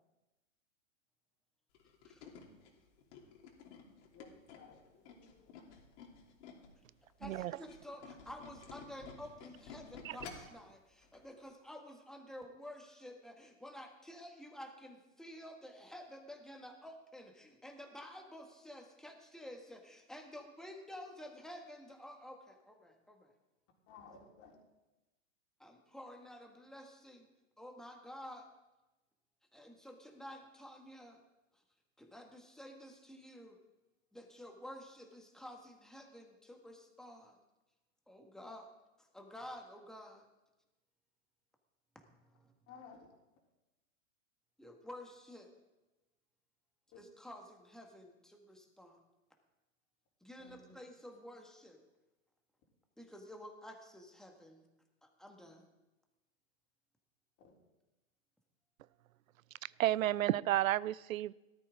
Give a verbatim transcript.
And yes. Crystal, I was under an open heaven last night because I was under worship. When I tell you, I can feel the heaven begin to open. And the Bible says, catch this, and the windows of heaven, oh, okay, all right, all right. All right. I'm pouring out a blessing, oh my God. And so tonight, Tanya, can I just say this to you? That your worship is causing heaven to respond. Oh God, oh God, oh God. Your worship is causing heaven to respond. Get in a place of worship because it will access heaven. I'm done. Amen, man of God. I receive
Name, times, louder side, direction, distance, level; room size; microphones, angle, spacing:
Tools, 1.7-6.7 7.1-10.6 11.0-11.2 11.5-11.6, left 6 dB, 55° left, 3.3 m, -52 dB
voice 1, 4.1-5.6 23.9-24.6 42.7-43.1 46.9-47.0 50.4-50.6 57.4-57.5, left 5 dB, 35° left, 3.7 m, -57 dB
voice 2, 7.2-23.3 25.6-27.3 27.6-28.5 29.5-31.2 31.5-31.6 32.0-33.6 34.1-37.4 38.1-38.7 39.0-40.2 42.2-42.5 44.6-45.5 47.0-49.0 50.2-51.8 53.0-54.6 55.0-55.7, left 1 dB, ahead, 1.8 m, -51 dB
voice 3, 59.8-61.3, right 14 dB, 75° right, 0.6 m, -31 dB
18.0 x 13.0 x 3.8 m
hypercardioid pair, 125°, 41 cm